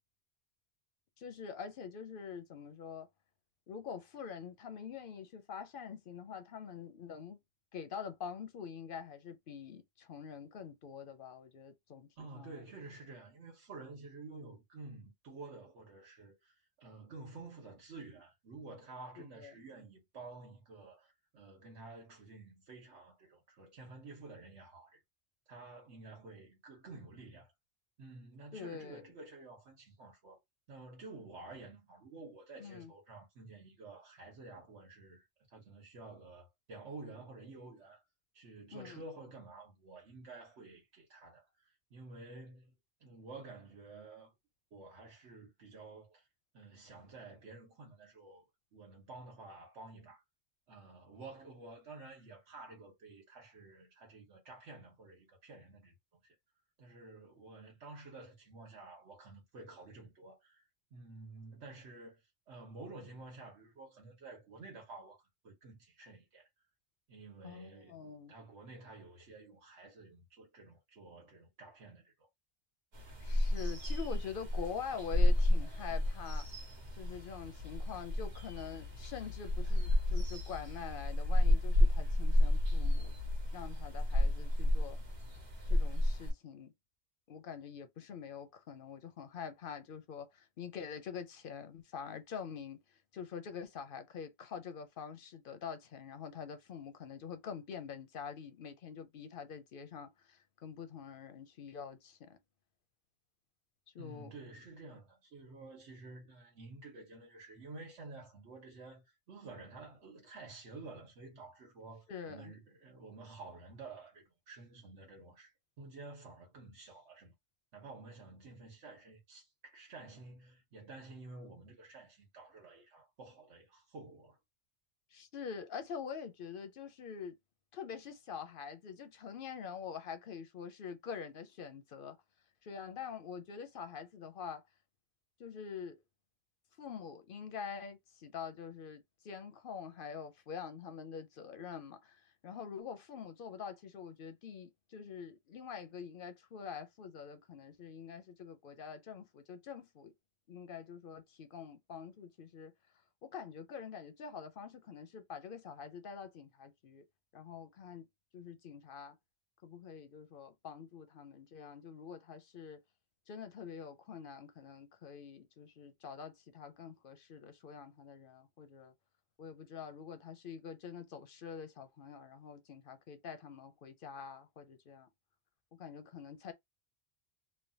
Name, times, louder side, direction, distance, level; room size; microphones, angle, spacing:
voice 1, 1.2-3.1 3.7-7.4 7.7-12.5 19.2-19.6 28.5-29.0 32.6-32.9 38.7-39.0 67.4-68.3 73.2-76.5 76.9-83.2 83.5-85.0 85.7-86.7 87.3-102.4 103.9-104.3 112.1-112.5 125.1-127.3 127.7-132.2 132.6-134.6 135.4-136.0 136.8-150.1 150.5-152.7 153.2-157.0 157.3-158.1 158.3-159.2 159.6-162.8 163.3-168.9 169.4-175.1 175.7-176.5, left 7 dB, 60° left, 0.6 m, -45 dB
voice 2, 12.2-25.0 25.5-27.5 28.0-30.4 30.7-38.0 38.3-42.7 43.0-44.3 44.7-46.3 46.5-48.5 48.7-50.2 50.7-56.2 56.8-66.5 67.1-72.3 104.0-117.3 117.7-124.4, right 3 dB, 85° right, 1.4 m, -51 dB
sound 1, 72.9-86.3, left 1 dB, 60° right, 1.3 m, -31 dB
3.2 x 2.1 x 2.6 m
omnidirectional pair, 1.2 m